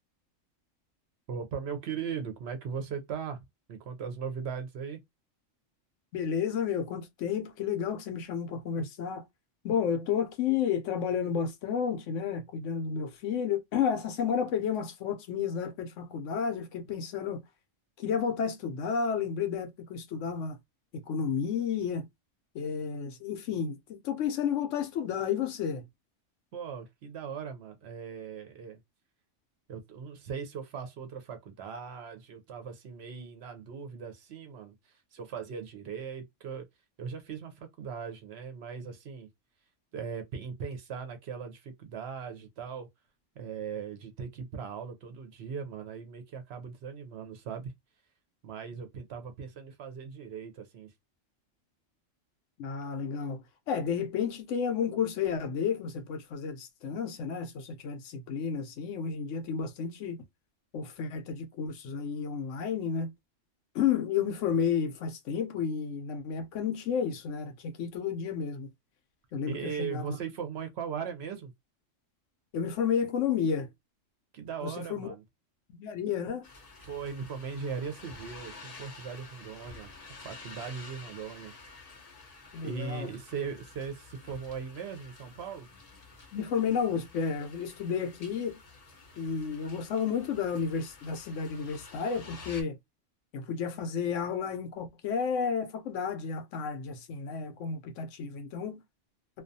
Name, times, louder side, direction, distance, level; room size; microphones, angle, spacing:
voice 1, 1.3-5.0 26.5-28.8 29.7-36.7 37.0-39.3 39.9-42.9 43.4-47.7 48.4-50.9 69.4-71.5 74.3-75.2 76.8-79.9 80.2-81.5 82.6-85.7, right 6 dB, 65° right, 0.8 m, -39 dB
voice 2, 6.1-9.3 9.6-17.4 18.0-20.6 21.1-22.1 22.5-25.8 52.6-60.2 60.7-63.1 63.7-68.7 69.3-70.2 72.5-73.7 74.6-75.1 75.7-76.5 82.5-83.1 86.3-88.6 89.2-92.8 93.3-98.8, left 7 dB, 75° left, 0.9 m, -31 dB
sound 1, 76.4-92.6, left 3 dB, 40° left, 0.6 m, -50 dB
2.4 x 2.3 x 2.6 m
omnidirectional pair, 1.3 m